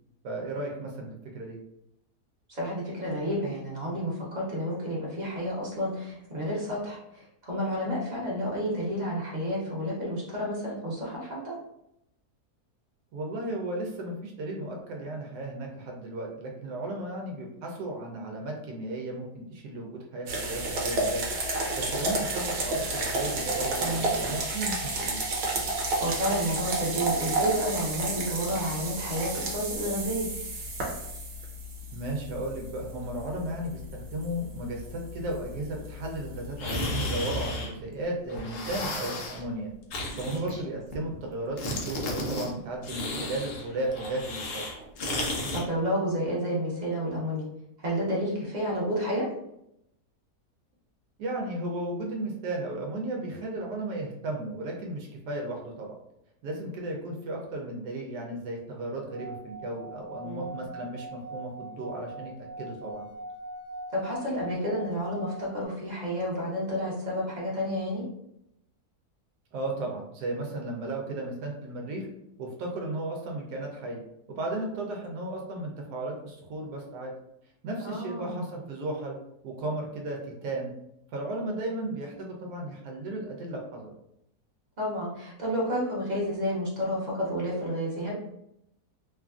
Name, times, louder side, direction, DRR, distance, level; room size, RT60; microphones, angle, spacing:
voice 1, 0.2-1.6 13.1-21.2 21.8-25.3 31.9-39.7 40.1-44.7 51.2-55.9 56.4-63.1 69.5-72.0 72.4-74.0 74.3-77.1 77.6-79.2 79.4-80.7 81.1-83.9, right 2 dB, 85° right, 0 dB, 1.2 m, -35 dB
voice 2, 2.5-11.5 23.8-24.1 25.7-30.3 40.3-40.6 45.5-47.5 47.8-49.3 60.2-60.5 63.9-68.0 77.8-78.4 84.8-88.1, equal, 35° right, -5 dB, 0.8 m, -30 dB
sound 1, 20.3-36.7, right 2 dB, 65° right, 1.1 m, -31 dB
sound 2, 36.6-38.0 38.3-39.4 39.9-41.3 41.6-42.5 42.8-45.6, left 1 dB, 90° left, 0.5 m, -33 dB
Singing / Glass, 59.0-65.7, right 1 dB, 35° left, 0.7 m, -42 dB
3.1 x 2.4 x 2.4 m, 0.79 s
omnidirectional pair, 1.7 m